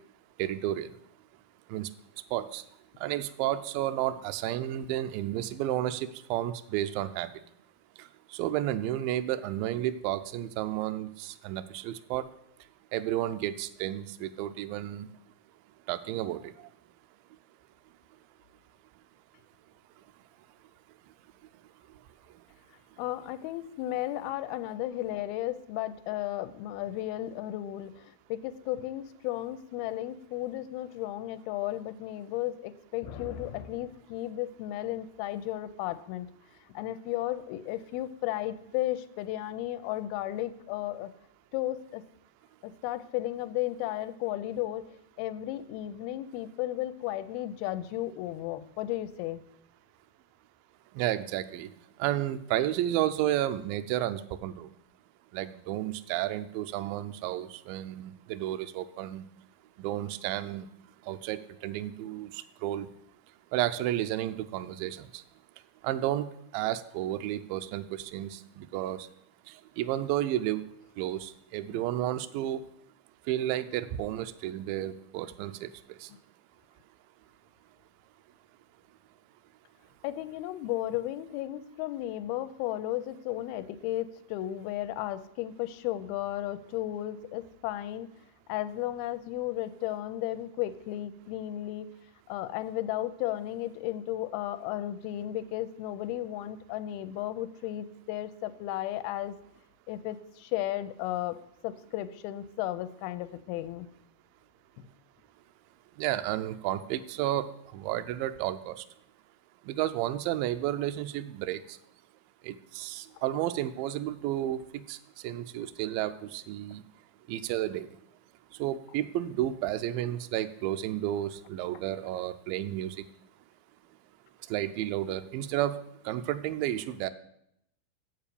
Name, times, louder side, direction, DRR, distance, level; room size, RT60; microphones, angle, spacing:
voice 1, 0.4-0.9 1.7-1.9 2.3-2.6 3.0-7.3 8.0-12.3 12.9-15.1 15.9-16.7 51.0-51.7 52.0-54.7 55.3-59.3 59.8-60.7 61.1-62.9 63.5-65.2 65.8-66.3 66.5-69.1 69.5-70.6 71.0-72.6 73.3-76.1 106.0-107.5 107.7-108.8 109.7-111.8 112.4-115.0 115.2-116.8 117.3-117.9 118.6-123.1 124.5-125.8 126.1-127.1, right 13 dB, 85° right, 10 dB, 2.1 m, -32 dB
voice 2, 23.0-36.3 36.7-41.1 41.5-42.0 42.6-44.8 45.2-49.4 71.7-71.8 80.0-88.1 88.5-91.9 92.3-99.4 99.9-103.9 104.8-104.9, left 14 dB, 85° left, 13 dB, 2.4 m, -34 dB
7.9 x 7.3 x 6.8 m, 0.75 s
omnidirectional pair, 4.4 m